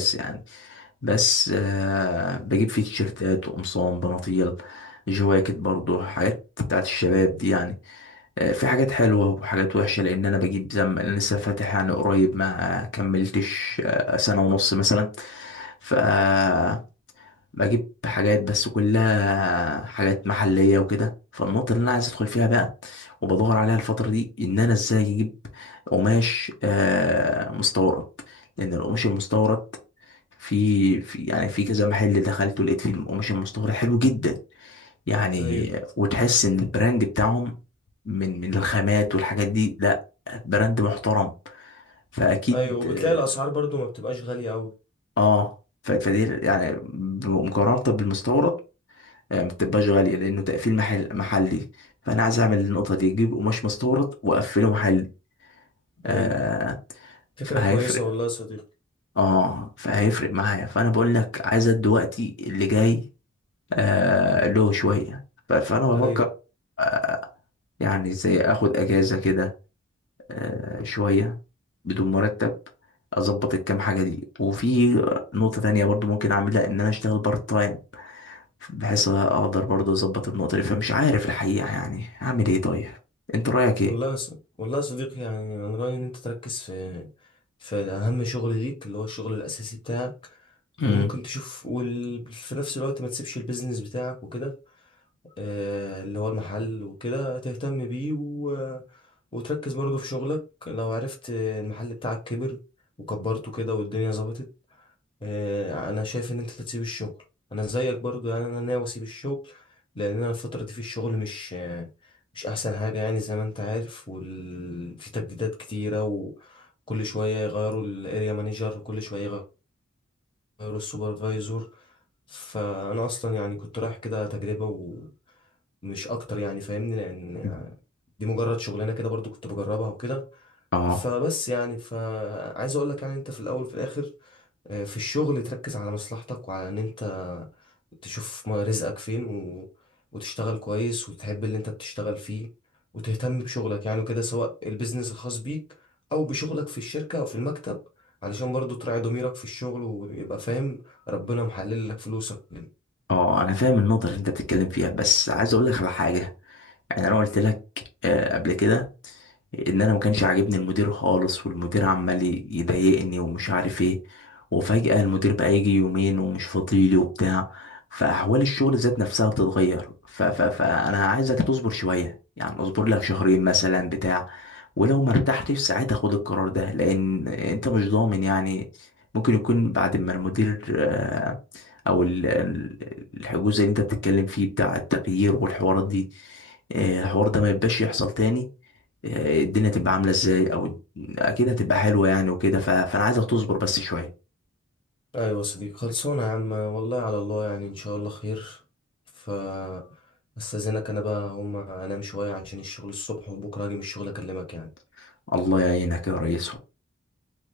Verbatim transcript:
بس يعني. بس آه بجيب فيه تيشيرتات وقمصان بناطيل جواكت برضو، حاجات بتاعت الشباب دي يعني. آه في حاجات حلوة وحاجات وحشة، لأن أنا بجيب زي ما أنا لسه فاتح يعني قريب، ما كملتش آه سنة ونص مثلا. ف بجيب حاجات بس كلها حاجات محلية وكده. فالنقطة اللي أنا عايز أدخل فيها بقى وبدور عليها الفترة دي، إن أنا إزاي أجيب قماش آه مستورد. لأن القماش المستورد في في يعني في كذا محل دخلته لقيت فيه القماش المستورد حلو جدا يعني. ايوه. وتحس إن البراند بتاعهم من من الخامات والحاجات دي، لا براند محترم. فأكيد. ايوه، وبتلاقي الاسعار برضو ما بتبقاش غاليه قوي. اه ف- فدي يعني مقارنة بالمستورد آه، ما بتبقاش غالية، لأنه تقفيل محل محلي. فأنا عايز أعمل النقطة دي، أجيب قماش مستورد وأقفله محلي. ايوه، آه فكره كويسه فهيفرق. والله يا صديقي. اه فهيفرق معايا. فأنا بقول لك عايز دلوقتي اللي جاي آه له شوية. ف- فأنا ايوه، بفكر آه يعني زي آخد أجازة كده آه شوية بدون مرتب، أظبط الكام حاجة دي. وفي نقطة تانية برضو ممكن أعملها، إن أنا أشتغل بارت تايم، بحيث اقدر برضه اظبط النقطة دي. فمش عارف الحقيقة يعني اعمل ايه. طيب انت رأيك ايه؟ والله يا ص- والله يا صديقي، يعني انا رايي ان انت تركز في في اهم شغل ليك، اللي هو الشغل الاساسي بتاعك. امم. وممكن تشوف، وفي نفس الوقت ما تسيبش البيزنس بتاعك وكده، آه، اللي هو المحل وكده تهتم بيه و... وتركز برضه في شغلك. لو عرفت المحل بتاعك كبر وكبرته كده والدنيا ظبطت، آه، انا شايف ان انت تسيب الشغل. انا زيك برضه، يعني انا ناوي اسيب الشغل، لان انا الفتره دي في الشغل مش آه، مش احسن حاجه، يعني زي ما انت عارف. وال... في تجديدات كتيره، وكل شويه يغيروا الاريا مانجر، وكل شويه يغيروا السوبرفايزور. فانا اصلا يعني كنت رايح كده تجربه ومش اكتر، يعني فاهمني، لان دي مجرد شغلانه كده برضو كنت بجربها وكده. اه. فبس يعني، فعايز اقول لك يعني انت في الاول وفي الاخر، آه، في الشغل تركز على مصلحتك، وعلى ان انت تشوف ما رزقك فين و... وتشتغل كويس وتحب اللي انت بتشتغل فيه، وتهتم بشغلك يعني كده، سواء البيزنس الخاص بيك او بشغلك في الشركة او في المكتب، علشان برضو تراعي ضميرك في الشغل، ويبقى فاهم ربنا محلل لك فلوسك. اه انا فاهم النقطة اللي انت بتتكلم فيها، بس عايز اقول لك على حاجة. يعني انا قلت لك آه قبل كده ان انا ما كانش عاجبني المدير خالص، والمدير عمال يضايقني ومش عارف ايه. وفجأة المدير بقى يجي يومين ومش فاضيلي وبتاع. فأحوال الشغل ذات نفسها بتتغير. ف... ف... فأنا عايزك تصبر شوية، يعني اصبر لك شهرين مثلا بتاع. ولو ما ارتحتش ساعتها خد القرار ده، لأن أنت مش ضامن يعني. ممكن يكون بعد ما المدير آه، أو ال- ال- الحجوز اللي أنت بتتكلم فيه بتاع التغيير والحوارات دي، آه، الحوار ده ما يبقاش يحصل تاني. آه، الدنيا تبقى عاملة ازاي، او اكيد هتبقى حلوة يعني وكده. ف- فانا عايزك تصبر بس شوية. ايوه يا صديقي، خلصانه يا عم، والله على الله، يعني ان شاء الله خير. ف استاذنك انا بقى، هم انام شويه عشان الشغل الصبح، وبكره اجي من الشغل اكلمك يعني. الله يعينك يا ريس.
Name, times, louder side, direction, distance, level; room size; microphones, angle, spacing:
voice 1, 0.0-6.3 6.7-16.8 17.6-28.0 28.3-29.6 30.4-34.3 34.6-37.6 38.1-40.0 40.3-41.7 42.1-43.1 45.2-45.5 45.8-48.6 49.3-51.6 52.1-55.1 56.0-56.7 57.0-57.1 57.5-57.9 59.2-63.0 63.7-65.2 65.5-66.3 66.8-67.2 67.8-69.5 70.3-71.4 71.8-72.5 73.1-78.4 78.7-83.0 83.3-83.9 90.8-91.1 130.7-131.0 153.1-157.5 158.0-158.9 159.6-169.9 170.1-178.6 179.1-182.8 183.1-188.5 189.0-194.1 205.3-206.6, left 3 dB, 65° left, 0.7 m, -23 dB
voice 2, 35.4-35.7 42.5-44.7 56.0-56.3 57.4-58.6 65.9-66.2 83.8-87.1 87.6-90.1 90.8-94.5 95.4-98.8 99.3-102.6 103.0-104.5 105.2-107.1 107.5-109.6 109.9-111.9 112.3-119.4 120.6-121.7 122.3-125.1 125.8-127.7 128.2-130.3 131.0-134.4 134.7-137.5 138.0-139.7 140.1-142.5 142.9-145.6 146.1-147.8 148.2-152.7 195.1-198.6 199.2-199.8 200.4-204.7, left 2 dB, 25° left, 0.7 m, -30 dB
3.2 x 2.4 x 3.2 m
head